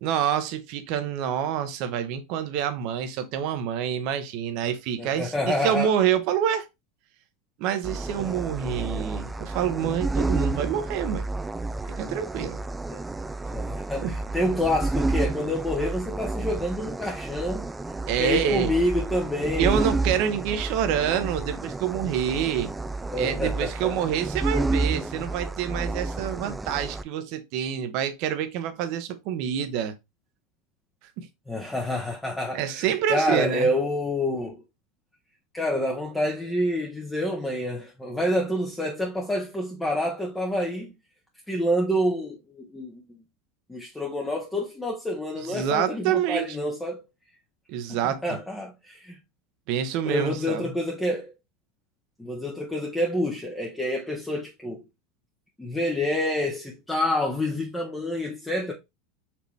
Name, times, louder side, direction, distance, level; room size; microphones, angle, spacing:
voice 1, 0.0-6.7 7.6-11.2 12.0-12.6 14.0-14.1 18.1-18.7 19.6-22.7 23.2-29.9 31.2-31.3 32.5-33.7 45.5-46.4 47.7-48.2 49.7-50.7, right 9 dB, 60° right, 0.8 m, -27 dB
voice 2, 5.0-5.9 12.9-13.0 13.5-17.7 18.1-19.8 23.1-24.0 31.5-34.6 35.5-40.9 41.5-43.2 43.7-47.0 47.9-49.2 50.1-51.3 52.2-54.8 55.6-58.7, left 1 dB, 10° left, 0.8 m, -28 dB
sound 1, 7.8-27.0, right 2 dB, 10° right, 0.3 m, -30 dB
4.3 x 2.9 x 3.3 m
hypercardioid pair, 100°, 0 cm